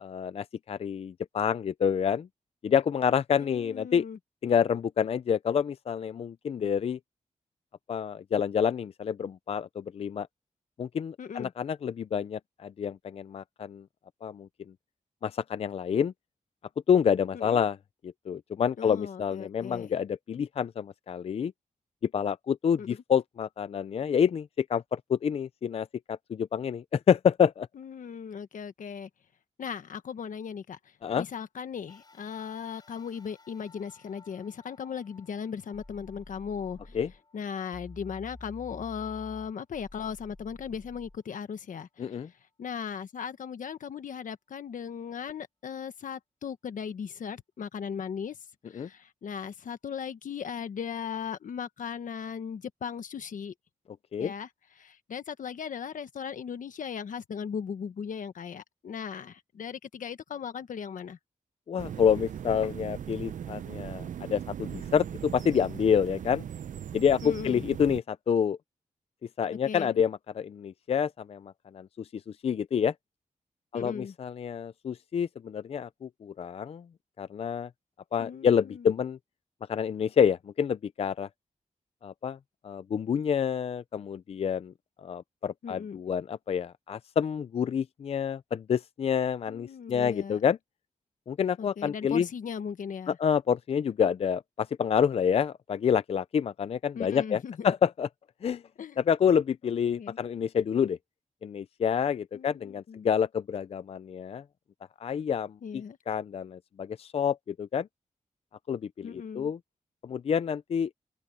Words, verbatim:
eee, nasi kari Jepang gitu kan. Jadi aku mengarahkan nih, nanti Mmm. tinggal rembukan aja. Kalau misalnya mungkin dari, apa, jalan-jalan nih misalnya berempat atau berlima, mungkin Mhm. anak-anak lebih banyak ada yang pengen makan, apa, mungkin masakan yang lain, aku tuh nggak ada Mhm. masalah gitu. Cuman kalau Oh, oke misalnya memang oke. nggak ada pilihan sama sekali, di palaku tuh Mhm. default makanannya ya ini, si comfort food ini, si nasi katsu Jepang ini. Mmm, oke oke. Nah, aku mau nanya nih, Kak. Heeh. Misalkan nih, eee, kamu ibe imajinasikan aja ya, misalkan kamu lagi berjalan bersama teman-teman kamu. Oke. Nah, di mana kamu, mmm, apa ya, kalau sama teman kan biasanya mengikuti arus ya. Mhm. Nah, saat kamu jalan kamu dihadapkan dengan, eee, satu kedai dessert, makanan manis. Mhm. Nah, satu lagi ada makanan Jepang sushi, Oke. ya. Dan satu lagi adalah restoran Indonesia yang khas dengan bumbu-bumbunya yang kaya. Nah, dari ketiga itu kamu akan pilih yang mana? Wah, kalau misalnya pilihannya ada satu dessert itu pasti diambil ya kan. Jadi aku pilih Mhm. itu nih satu, sisanya kan Oke. ada yang makanan Indonesia sama yang makanan sushi-sushi gitu ya. Kalau Mhm. misalnya sushi sebenarnya aku kurang, karena, apa, ya lebih Mmm. demen makanan Indonesia ya, mungkin lebih ke arah, apa, eee, bumbunya, kemudian, eee, Mhm. perpaduan, apa ya, asem, gurihnya, pedesnya, Mmm, manisnya gitu iya. kan. Mungkin aku Oke, akan dan pilih porsinya mungkin ya? heeh, porsinya juga ada pasti pengaruh lah ya, apalagi laki-laki makannya kan banyak ya. Mhm. Tapi aku lebih pilih Oke. makanan Indonesia dulu deh. Indonesia gitu kan dengan Mmm. segala keberagamannya, entah ayam, Iya. ikan, dan lain sebagai sop gitu kan, aku lebih pilih Mhm. itu. Kemudian nanti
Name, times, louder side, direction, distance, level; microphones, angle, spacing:
voice 1, 0.0-2.3 2.6-4.0 4.4-7.0 7.9-10.3 10.8-13.8 14.2-14.5 15.2-16.1 16.9-17.8 18.3-21.5 22.0-27.7 31.0-31.2 36.9-37.1 42.0-42.3 48.8-48.9 54.1-54.3 61.7-66.4 66.9-68.6 69.4-72.1 72.4-72.9 73.7-76.8 77.2-77.7 78.1-79.2 79.7-81.3 82.0-82.4 82.6-84.7 85.0-90.6 91.3-92.3 93.2-98.1 98.4-98.6 99.0-101.0 101.4-104.4 105.0-105.5 106.1-107.9 108.7-109.6 110.0-110.9, left 7 dB, 50° left, 0.4 m, -28 dB
voice 2, 3.4-4.2 11.2-11.5 17.3-17.6 18.8-19.9 22.8-23.0 27.7-29.1 29.6-37.0 37.3-48.4 48.7-53.5 54.2-54.5 54.8-61.2 67.2-67.7 69.6-70.0 73.7-74.1 78.2-78.9 85.6-86.0 89.5-90.4 91.6-93.2 96.9-97.7 98.8-99.0 99.8-100.2 102.3-103.0 105.6-106.0 109.0-109.5, left 7 dB, 85° left, 1.3 m, -38 dB
sound 1, 31.9-40.5 41.1-41.2 42.3-42.4, left 3 dB, 30° left, 4.9 m, -60 dB
sound 2, 35.7-37.2 37.7-41.2, left 1 dB, 10° left, 4.3 m, -49 dB
sound 3, 61.8-68.0, right 9 dB, 75° right, 0.5 m, -39 dB
wide cardioid pair, 180°, 13 cm